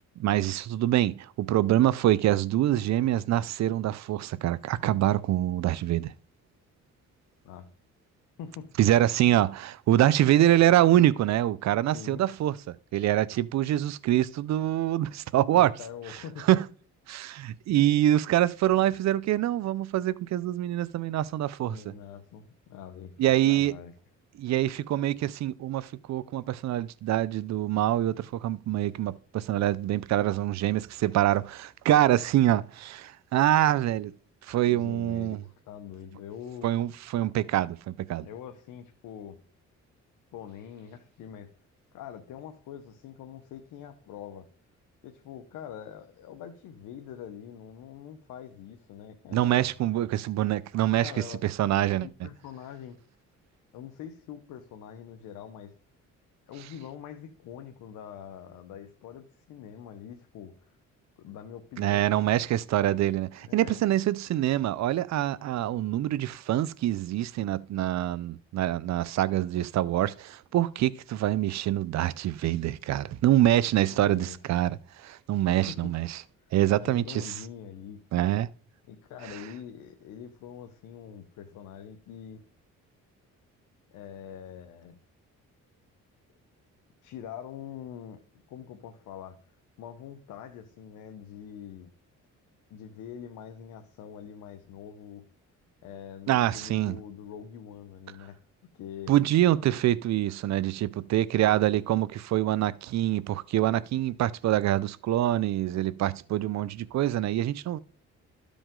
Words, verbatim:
Mas isso tudo bem. O problema foi que as duas gêmeas nasceram da força, cara. Acabaram com o Darth Vader. Ah. Fizeram assim, ó. O Darth Vader, ele era único, né? O cara nasceu Sim. da força. Ele era tipo o Jesus Cristo do, do Star Wars. E os caras foram lá e fizeram o quê? Não, vamos fazer com que as duas meninas também nasçam da força. E aí, e aí ficou meio que assim, uma ficou com uma personalidade do mal e outra ficou com meio que uma personalidade do bem, porque elas eram gêmeas que se separaram. Cara, assim, ó. Ah, velho. Foi um... Tá doido. Eu... Foi um, foi um pecado, foi um pecado. Eu, assim, tipo... Pô, nem assisti, mas... Cara, tem umas coisas assim que eu não sei quem aprova. Porque, tipo, cara, é o Darth Vader ali, não, não, não faz isso, né? Cara? Não mexe com, com esse boneco, não mexe cara, com esse personagem, né? Personagem, eu não sei se o personagem no geral, mas é o vilão mais icônico da, da história do cinema ali, tipo, da minha opinião. É, não mexe com a história dele, né? E nem precisa nem ser do cinema, olha a, a, o número de fãs que existem na, na, na, nas sagas de Star Wars. Por que que tu vai mexer no Darth Vader, cara? Não mexe na história desse cara. Não mexe, não mexe. É exatamente isso. Aí, é. E, cara, ele, ele foi um, assim, um personagem que é, tiraram, como que eu posso falar? Uma vontade, assim, né, de, de ver ele mais em ação ali, mais novo. É, no ah, sim. Do, do Rogue One ali, né? Porque... Podiam ter feito isso, né? De tipo, ter criado ali como que foi o Anakin, porque o Anakin participou da Guerra dos Clones, ele participou de um monte de coisa, né? E a gente não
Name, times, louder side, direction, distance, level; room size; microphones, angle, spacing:
voice 1, 0.2-6.1 8.8-15.7 16.5-16.6 17.1-21.9 23.2-23.7 24.4-34.1 34.5-35.4 36.6-38.3 49.3-52.3 61.8-76.2 76.5-77.3 78.1-78.5 96.3-97.0 99.1-107.8, right 13 dB, 65° right, 0.5 m, -25 dB
voice 2, 8.4-8.7 11.9-12.2 15.5-16.5 21.6-23.9 34.6-36.7 38.2-39.4 40.3-41.5 41.9-44.5 45.0-49.7 51.0-51.4 51.8-53.0 53.7-55.7 56.5-60.7 61.2-62.3 63.4-63.8 73.9-74.4 75.7-75.9 76.4-76.5 76.8-78.2 78.9-82.4 83.9-85.0 87.0-88.2 88.5-89.4 89.8-91.9 92.7-95.2 95.8-98.4 98.7-99.1, left 8 dB, 90° left, 1.0 m, -44 dB
13.5 x 5.1 x 3.8 m
cardioid pair, 90°, 30 cm